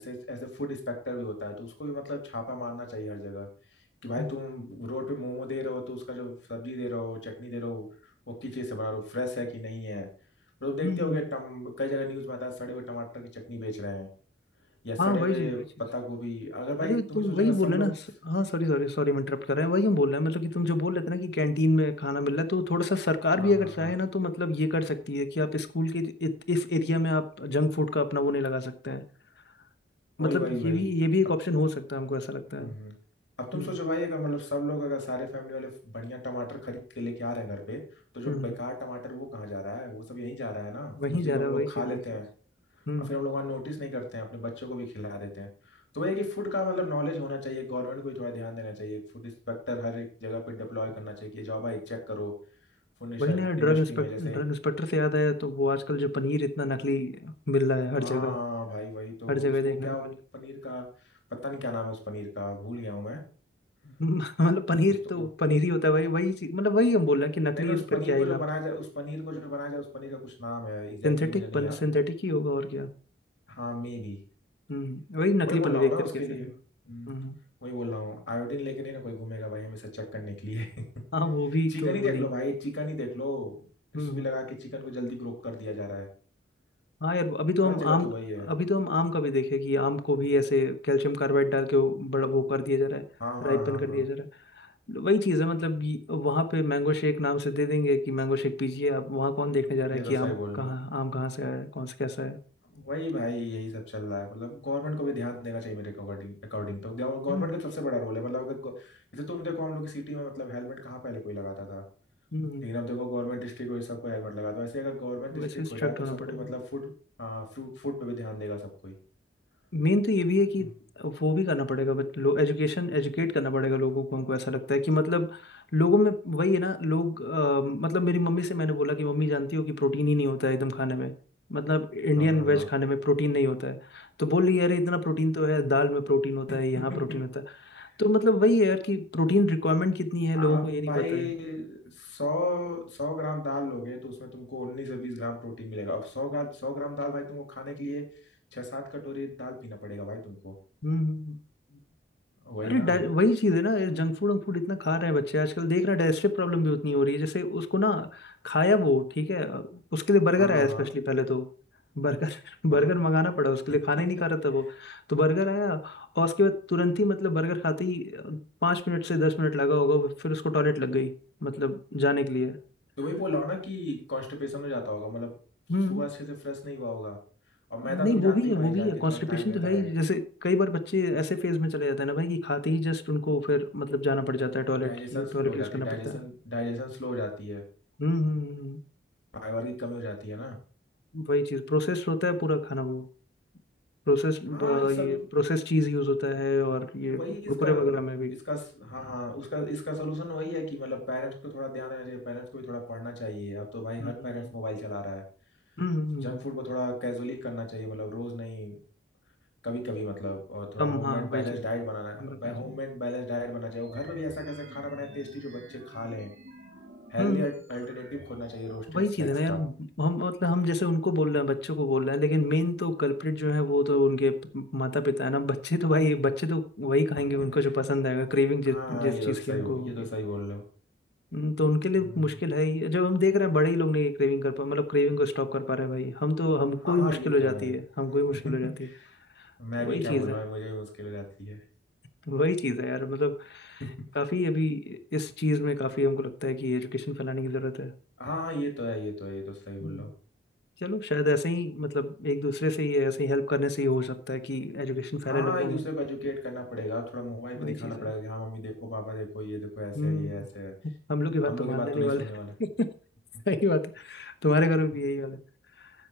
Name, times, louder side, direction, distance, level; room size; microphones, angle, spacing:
voice 1, 0.0-3.5 4.0-7.9 8.3-10.1 10.6-14.1 14.8-15.6 15.9-17.9 23.4-23.9 30.2-30.9 32.6-32.9 33.5-37.8 38.1-42.3 43.0-45.5 45.9-52.3 53.0-54.4 57.9-60.0 60.3-60.9 61.4-63.2 65.2-65.3 67.5-71.8 73.5-74.2 75.5-76.5 76.8-77.1 77.6-80.7 81.7-83.6 83.9-86.1 87.6-88.4 93.2-94.1 99.9-100.7 102.7-111.8 112.6-116.9 117.2-118.9 120.6-120.7 132.2-132.6 140.3-148.0 148.5-150.5 152.4-153.0 160.4-160.9 162.7-162.9 164.0-164.1 173.0-175.3 175.9-177.2 177.7-179.9 184.8-187.6 189.4-190.6 194.5-195.3 197.1-197.9 198.4-205.2 206.2-208.8 209.6-216.3 217.1-219.6 227.4-227.5 228.7-230.6 232.1-232.3 236.8-237.7 238.3-239.0 239.6-241.6 243.8-243.9 248.2-250.1 255.2-260.7 261.5-262.5, left 1 dB, 85° left, 2.9 m, -34 dB
voice 2, 10.8-11.3 15.0-15.5 16.8-17.9 18.2-29.0 30.2-32.7 33.5-33.7 38.3-38.5 40.9-42.0 42.9-43.1 53.2-58.4 59.3-60.1 64.0-68.4 71.0-72.9 74.7-75.9 77.1-77.4 81.1-82.2 83.9-84.2 87.0-88.1 88.5-93.0 93.4-94.3 94.6-102.4 107.3-107.6 112.3-112.7 115.3-116.5 119.7-120.7 121.0-131.1 131.5-137.3 137.7-141.3 150.8-151.4 152.6-161.5 162.0-171.1 171.4-172.6 175.7-176.0 177.8-186.2 188.0-188.8 191.1-193.0 194.1-197.2 197.5-198.3 204.0-204.1 205.8-206.4 210.8-211.4 212.2-212.7 217.2-217.5 218.9-219.7 220.0-229.9 231.3-238.9 239.8-240.4 242.3-243.8 244.1-247.9 249.8-250.1 250.8-255.8 257.5-258.1 259.9-260.4 261.1-262.2 262.6-262.9 263.5-265.4, left 2 dB, 65° left, 1.0 m, -26 dB
sound 1, 213.8-218.8, right 1 dB, 75° right, 2.7 m, -48 dB
10.5 x 7.5 x 4.6 m
head